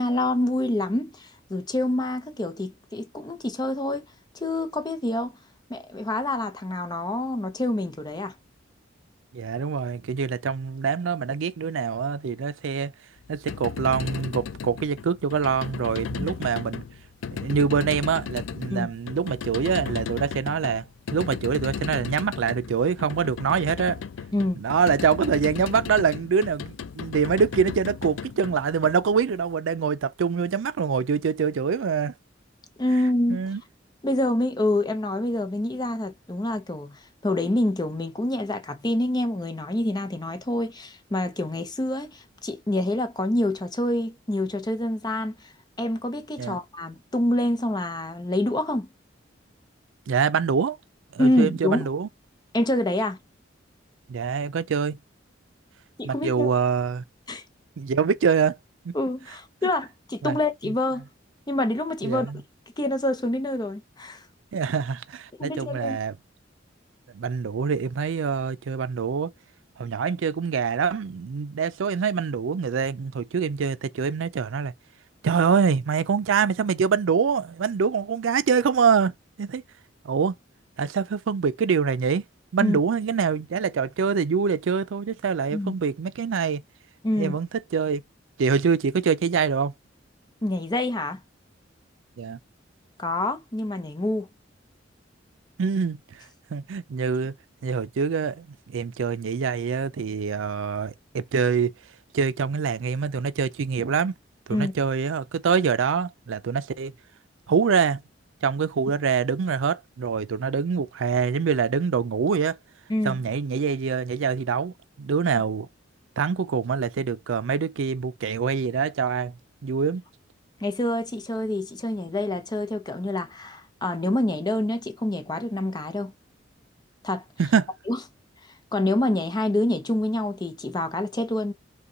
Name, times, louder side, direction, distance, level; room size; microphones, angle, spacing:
voice 1, 0.0-4.0 4.4-5.4 5.7-8.3 16.2-16.3 18.7-18.9 24.3-24.6 32.8-33.4 34.0-45.3 45.8-48.9 51.2-51.9 52.5-53.2 56.0-56.5 57.3-57.4 58.9-61.1 61.5-62.3 62.8-64.2 65.4-66.0 82.6-82.8 85.5-85.8 87.0-87.4 90.4-91.2 93.0-94.3 104.5-104.7 112.9-113.2 120.6-126.1 127.0-127.2 127.9-128.0 128.7-131.5, left 1 dB, 20° left, 0.6 m, -26 dB
voice 2, 9.3-12.9 13.3-16.8 17.3-20.8 21.1-24.0 24.5-32.1 33.3-33.6 46.4-46.6 50.1-50.8 51.1-52.1 54.1-55.0 56.0-57.0 57.8-58.6 58.8-58.9 60.2-60.4 60.6-60.7 62.0-62.4 64.5-66.1 67.1-69.3 69.8-74.7 75.2-79.1 79.4-79.6 80.0-80.3 80.8-82.2 82.5-86.6 87.2-88.0 88.4-89.7 92.2-92.4 95.6-96.0 96.5-97.3 97.6-101.7 102.1-104.1 104.5-106.9 107.5-108.0 108.4-112.6 113.0-115.7 116.2-119.3 119.6-120.0 127.4-127.6, right 6 dB, 85° right, 0.4 m, -25 dB
sound 1, 13.2-29.4, left 6 dB, 90° left, 0.4 m, -35 dB
5.5 x 2.3 x 3.8 m
head